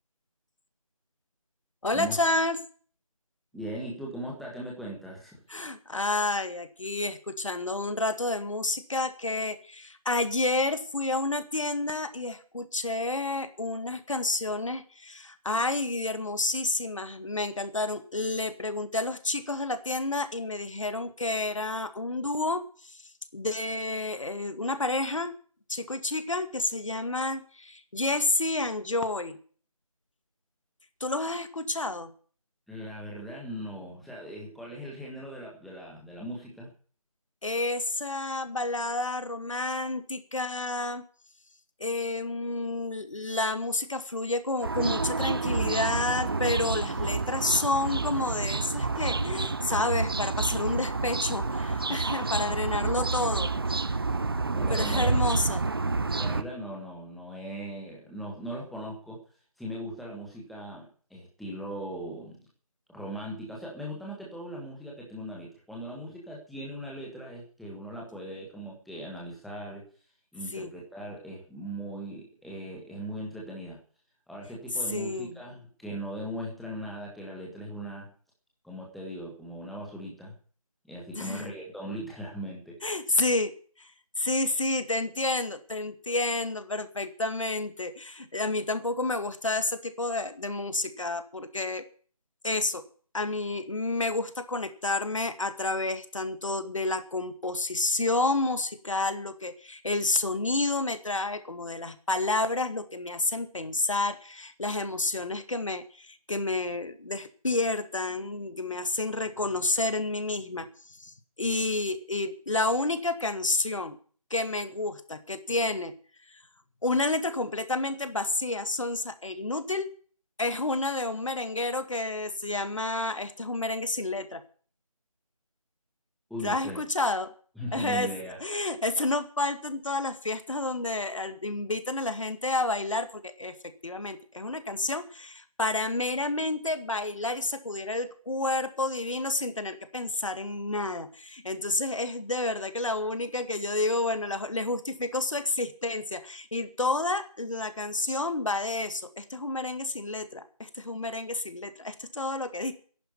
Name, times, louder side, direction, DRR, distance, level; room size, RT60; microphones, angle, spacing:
voice 1, 1.8-2.6 5.5-23.0 23.3-25.3 25.7-29.4 31.0-32.1 37.4-41.0 41.8-53.8 54.7-55.6 70.5-70.7 74.9-75.4 81.2-81.5 82.8-83.5 83.8-83.9 84.2-91.8 92.4-92.8 93.1-114.0 114.3-115.9 116.3-116.4 116.8-119.9 120.4-124.4 126.4-127.3 127.7-128.1 128.4-133.5 133.8-152.7, left 2 dB, 55° left, 10 dB, 2.1 m, -30 dB
voice 2, 3.5-5.4 32.7-36.7 54.5-55.1 56.2-59.2 59.6-62.4 62.9-69.8 70.3-73.8 74.3-78.1 78.6-80.3 80.8-82.8 126.3-126.8 127.6-128.4, right 1 dB, ahead, -3 dB, 1.5 m, -39 dB
sound 1, 44.6-56.4, right 3 dB, 40° right, 1.1 m, -29 dB
11.0 x 9.8 x 9.7 m, 0.43 s
figure-of-eight pair, 165°, 19 cm